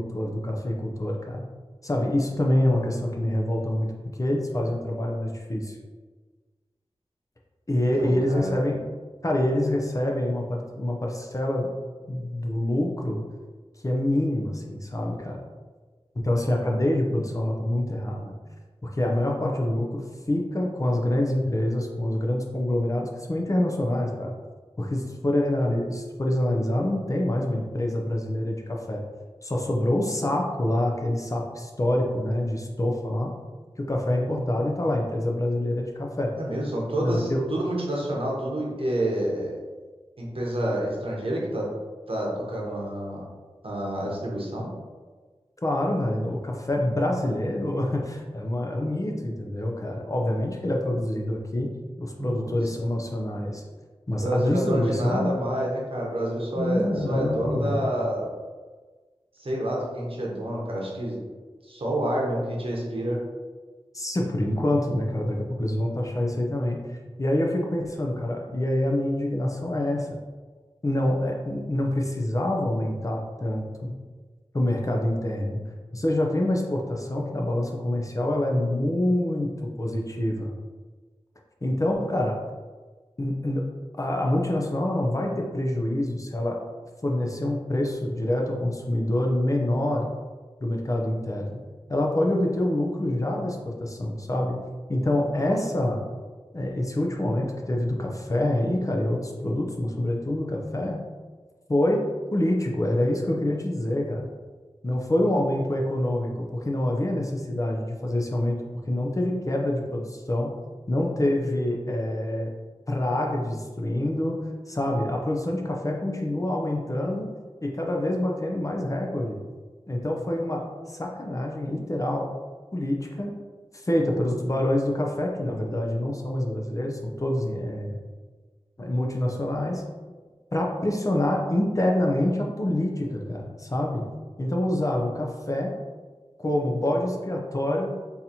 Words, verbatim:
do cafeicultor, cara. Sabe, isso também é uma questão que me revolta muito, porque eles fazem um trabalho mais difícil. E, e eles recebem, cara, eles recebem uma, uma parcela do lucro que é mínima, assim, sabe, cara? Então, assim, a cadeia de produção está muito errada. Porque a maior parte do lucro fica com as grandes empresas, com os grandes conglomerados que são internacionais, cara. Porque se tu for analisar, não tem mais uma empresa brasileira de café. Só sobrou o saco lá, aquele saco histórico, né, de estofa lá, que o café é importado e tá lá, empresa brasileira de café. É mesmo, são todas, eu... tudo multinacional, tudo é, empresa estrangeira que tá, tá tocando a, a distribuição? Claro, velho, o café brasileiro é, uma, é um mito, entendeu, cara? Obviamente que ele é produzido aqui, os produtores são nacionais, mas o Brasil não é de nada mais, né, cara? O Brasil só é, só é dono da... Sei lá do que a gente é dono, cara. Acho que só o ar mesmo que a gente respira. Isso por enquanto, né, cara? Daqui a pouco eles vão taxar isso aí também. E aí eu fico pensando, cara, e aí a minha indignação é essa. Não, é, não precisava aumentar tanto no mercado interno. Você já tem uma exportação que na balança comercial ela é muito positiva. Então, cara, a, a multinacional não vai ter prejuízo se ela fornecer um preço direto ao consumidor menor do mercado interno. Ela pode obter o lucro já da exportação, sabe? Então, essa, esse último aumento que teve do café aí, cara, e outros produtos, mas sobretudo do café, foi político. Era isso que eu queria te dizer, cara. Não foi um aumento econômico, porque não havia necessidade de fazer esse aumento, porque não teve quebra de produção, não teve é, praga destruindo, sabe? A produção de café continua aumentando e cada vez batendo mais recorde. Então foi uma sacanagem literal política feita pelos tubarões do café, que na verdade não são mais brasileiros, são todos é, multinacionais, para pressionar internamente a política, cara, sabe? Então usaram o café como bode expiatório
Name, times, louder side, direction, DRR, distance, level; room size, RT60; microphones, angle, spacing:
voice 1, 0.0-1.5 1.8-3.9 4.2-5.8 7.7-8.8 9.2-11.7 12.1-13.2 13.8-15.4 16.2-18.3 18.8-24.3 24.8-29.0 29.4-33.3 33.8-36.3 37.0-37.4 45.6-51.7 52.0-53.6 54.1-55.3 56.5-57.9 63.9-66.8 67.2-70.1 70.8-73.9 74.5-75.6 75.9-80.5 81.6-82.4 83.2-83.7 84.0-86.6 87.0-90.1 90.6-91.6 91.9-94.6 94.9-96.0 96.5-101.0 101.7-102.0 102.3-104.3 104.8-110.5 110.9-112.5 112.9-117.3 117.6-119.4 119.9-122.3 122.7-123.3 123.7-128.0 128.8-129.8 130.5-134.0 134.4-135.7 136.4-137.9, left 1 dB, 30° left, 0 dB, 0.5 m, -26 dB
voice 2, 7.7-8.5 36.4-39.6 40.2-41.7 42.1-43.2 43.6-44.7 52.2-52.6 54.2-58.3 59.4-61.2 61.6-63.2, right 1 dB, 60° right, -3 dB, 0.9 m, -28 dB
3.8 x 2.7 x 2.8 m, 1.4 s
wide cardioid pair, 50°, 11 cm